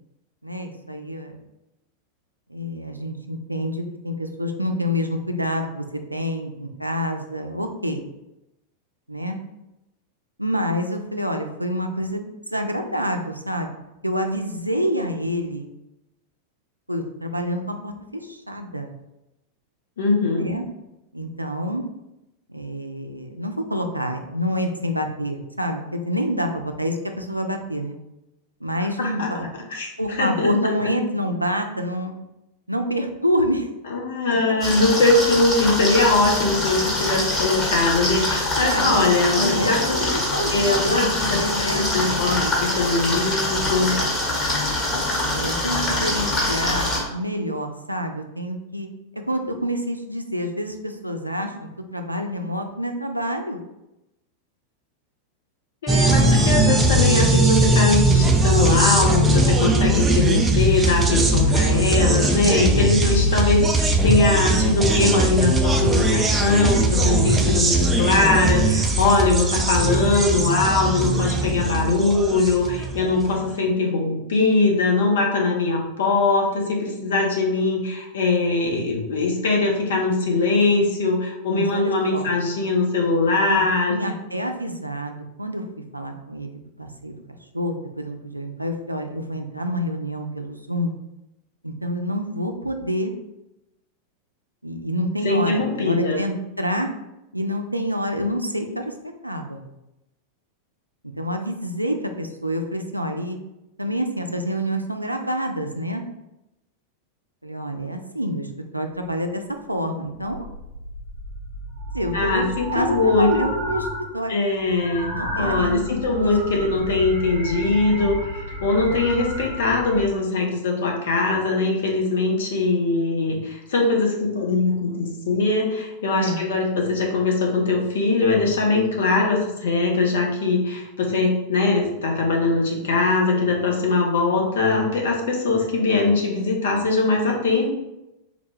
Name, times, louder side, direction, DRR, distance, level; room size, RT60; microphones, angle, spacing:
voice 1, 0.4-1.4 2.5-8.0 9.1-9.4 10.4-13.7 14.0-15.7 16.9-18.9 20.3-20.6 21.1-21.8 22.5-28.0 28.6-29.5 30.0-32.1 32.7-33.7 38.6-42.6 45.3-48.9 49.1-53.6 56.1-56.4 81.5-82.3 83.5-83.6 83.9-85.6 85.9-87.2 87.5-90.9 91.6-93.1 94.6-96.9 97.3-98.9 99.2-99.6 101.2-103.4 103.8-106.0 107.4-110.5 111.9-114.3 115.2-116.8 117.1-117.2 118.8-119.0 126.1-126.4, equal, 85° right, 5 dB, 0.3 m, -27 dB
voice 2, 20.0-20.5 29.0-29.3 29.7-29.9 30.2-30.9 33.9-40.0 40.5-41.4 41.6-44.0 55.8-84.0 95.2-96.2 112.1-113.3 114.3-137.7, left 3 dB, 60° left, 0 dB, 0.7 m, -21 dB
sound 1, 34.6-47.0, left 1 dB, 25° left, 1.1 m, -24 dB
sound 2, 55.9-73.3, right 1 dB, 15° right, 0.4 m, -19 dB
sound 3, 109.0-109.1 109.4-109.7 110.0-114.1 114.4-120.1, equal, 80° left, 1.0 m, -32 dB
3.8 x 2.2 x 3.0 m, 0.92 s
figure-of-eight pair, 90°, 0 cm